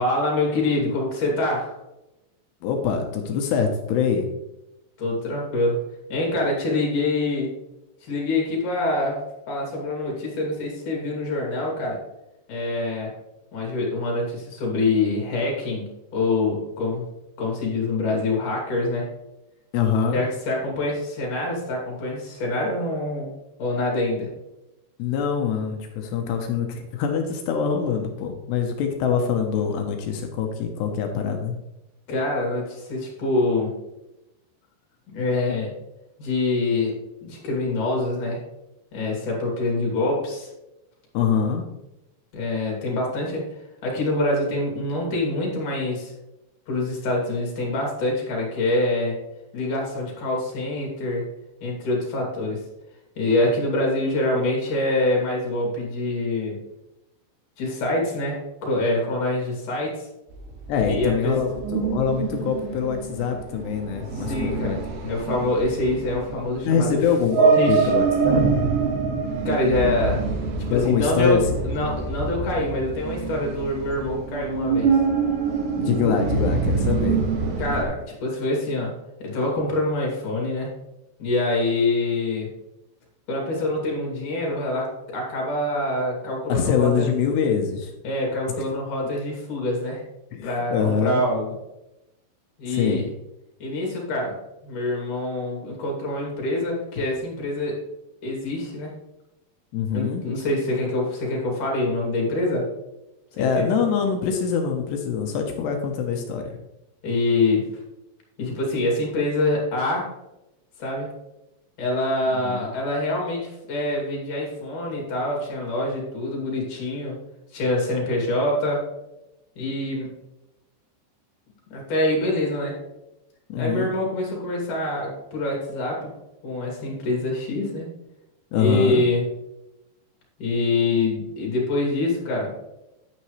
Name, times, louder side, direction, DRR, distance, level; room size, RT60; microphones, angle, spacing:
voice 1, 0.0-1.8 5.0-5.8 6.1-7.5 8.0-12.0 12.5-13.1 13.5-17.1 17.4-19.1 20.1-23.3 23.6-24.3 32.1-33.8 35.1-35.7 36.2-37.0 37.2-38.4 38.9-40.5 42.3-43.5 43.8-46.1 46.7-49.2 49.5-51.3 51.6-52.6 53.2-56.6 57.6-60.1 60.9-61.4 64.3-64.8 65.0-67.0 67.6-67.9 69.5-70.3 70.7-75.0 77.6-80.7 81.2-82.5 83.3-87.1 88.0-90.0 90.4-91.6 92.6-93.1 93.6-97.8 98.2-98.9 99.9-102.7 103.4-103.8 107.0-107.7 108.4-110.1 110.8-111.1 111.8-117.2 117.5-118.9 119.6-120.1 121.7-122.8 123.6-126.1 126.4-127.9 128.6-129.2 130.4-132.6, left 2 dB, 45° left, -1 dB, 3.6 m, -25 dB
voice 2, 2.6-4.3 19.7-20.2 25.0-31.5 41.1-41.7 60.7-65.1 66.6-68.6 70.7-71.4 75.8-77.2 86.5-87.9 90.3-91.2 92.7-93.1 99.7-100.2 103.4-106.6 112.4-112.6 123.5-123.9 128.5-129.0, left 6 dB, 75° left, 3 dB, 2.7 m, -24 dB
sound 1, 60.3-77.8, right 5 dB, 70° right, 3.4 m, -25 dB
10.5 x 8.7 x 3.2 m, 0.93 s
omnidirectional pair, 5.7 m